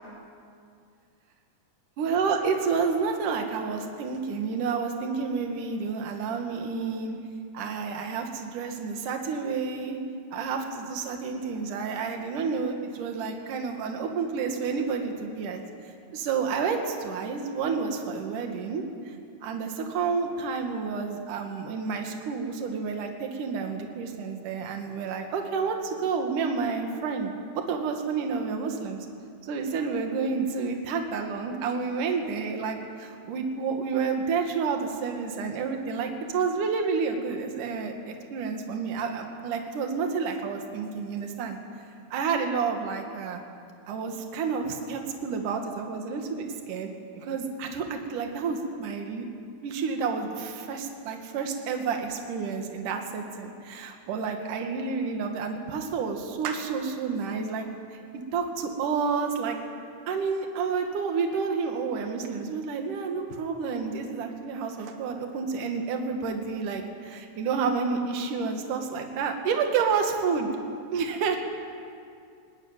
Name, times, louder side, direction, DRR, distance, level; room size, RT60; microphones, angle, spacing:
voice 1, 2.0-7.2 7.5-10.0 10.3-15.6 16.1-19.2 19.4-29.0 29.4-41.6 42.1-43.4 43.9-46.9 47.2-49.3 49.6-58.0 58.3-59.6 60.1-70.5 70.9-71.4, right 5 dB, 60° right, 4 dB, 3.2 m, -30 dB
21.5 x 20.0 x 9.1 m, 2.3 s
omnidirectional pair, 4.5 m